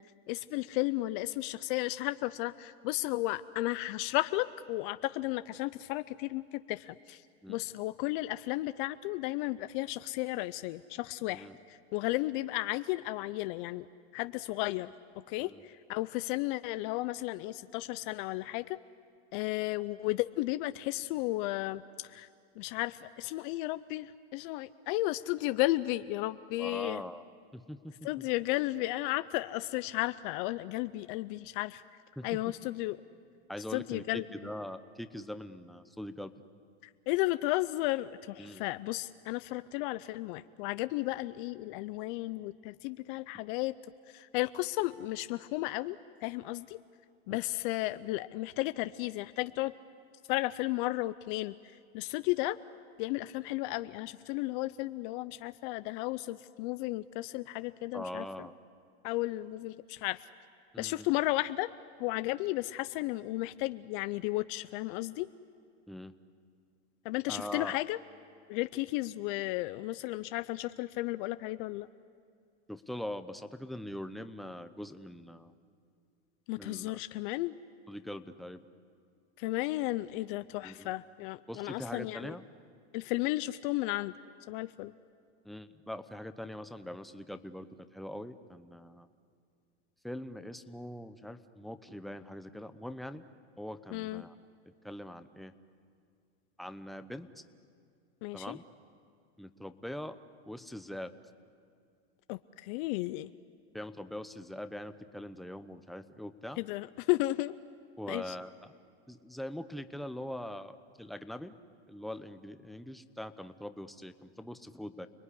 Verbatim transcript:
اسم الفيلم والّا اسم الشخصية مش عارفة بصراحة. بُص، هو أنا هاشرح لك وأعتقد إنّك عشان تتفرّج كتير ممكن تفهم. إمم. بُص، هو كل الأفلام بتاعته دايمًا بيبقى فيها شخصية رئيسية، شخص واحد، إمم. وغالبًا بيبقى عيّل أو عيّلة، يعني حد صغير أوكي، إمم. أو في سِن اللي هو مثلًا إيه ستاشر سَنة والّا حاجة. آآ ودايمًا بيبقى تحسّه مش عارفة اسمه إيه يا ربي، اسمه إيه؟ أيوه استوديو قلبي، يا ربي! آه. استوديو قلبي، أنا قعدت أصل مش عارفة أقول قلبي، قلبي، مش عارفة. أيوه هو استوديو عايز أقول لِك إن استوديو كيكي قلبي. ده كيكيز ده من استوديو قلبي. إيه ده بتهزر! إمم. تحفة. بُص، أنا اتفرّجت له على فيلم واحد وعجبني بقى الإيه، الألوان والترتيب بتاع الحاجات. هي القصة م مش مفهومة أوي، فاهم قصدي؟ إمم. بس لأ، محتاجة تركيز، يعني محتاجة تقعد تتفرّج على الفيلم مرّة واتنين. الإستوديو ده بيعمل أفلام حلوة أوي. أنا شُفت له اللي هو الفيلم اللي هو مش عارفة The House of Moving Castle حاجة كده مش عارفة، آه. أو الmoving مش عارفة. بس إمم. شُفته مرّة واحدة، هو عجبني بس حاسة إن ومحتاج يعني rewatch فاهم قصدي؟ إمم. طَب أنت شُفت له آآ حاجة غير كيكيز و ومثلًا مش عارفة أنت شُفت الفيلم اللي باقول لك عليه ده والّا لأ؟ شُفت له آه، بس أعتقد إن your name جزء من ما من تهزرش كمان! استوديو قلبي تقريبًا. كمان! إيه ده إمم. تحفة. ي بُصّي أنا في أصلًا حاجة يعني تانية الفيلمين اللي شُفتهم من عنده، صباح الفل. إمم. لأ وفي حاجة تانية مثلًا بيعملوها استوديو قلبي برضه كانت حلوة أوي، كان فيلم اسمه مش عارف موكلي باين حاجة زي كده. المهم يعني هو إمم. كان بيتكلّم عن إيه، عن بنت ماشي. تمام، متربية وسط الذئاب. أوكي. هي متربية وسط الذئاب يعني وبتتكلّم زيّهم ومش عارف إيه وبتاع، إيه ده! ماشي. و ز زي موكلي كده اللي هو الأجنبي، اللي هو الإنجل الEnglish بتاعه كان متربي وسط إيه، كان متربي وسط فود باين.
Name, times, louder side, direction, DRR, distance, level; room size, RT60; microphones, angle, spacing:
voice 1, 0.3-7.2 7.5-13.9 14.1-14.9 15.3-18.8 19.3-22.3 22.6-27.0 28.0-31.8 32.2-33.0 33.7-34.2 37.1-43.7 44.1-46.0 46.2-46.8 47.3-49.7 50.3-51.5 51.9-52.6 53.0-58.2 59.0-60.2 60.8-61.7 62.0-65.3 67.0-68.0 68.5-71.9 76.5-77.5 79.4-82.3 82.9-84.1 84.5-84.9 93.9-94.2 98.2-98.6 102.3-103.3 106.6-107.5 108.1-108.3, left 18 dB, 55° left, 13 dB, 0.6 m, -34 dB
voice 2, 26.6-27.3 27.5-28.3 32.2-32.5 33.5-36.4 38.4-38.6 47.3-47.4 57.9-58.5 60.7-61.1 65.9-66.2 67.3-67.8 72.7-75.5 76.6-77.0 77.9-78.6 80.6-80.9 81.5-82.4 85.4-89.1 90.0-93.3 93.6-94.4 94.8-95.5 96.6-97.4 98.3-98.6 99.4-100.2 100.5-101.1 103.7-106.6 108.0-108.7 109.1-111.6 111.9-115.1, left 1 dB, ahead, 10 dB, 0.8 m, -42 dB
29.5 x 20.0 x 9.9 m, 2.3 s
supercardioid pair, 135°, 32 cm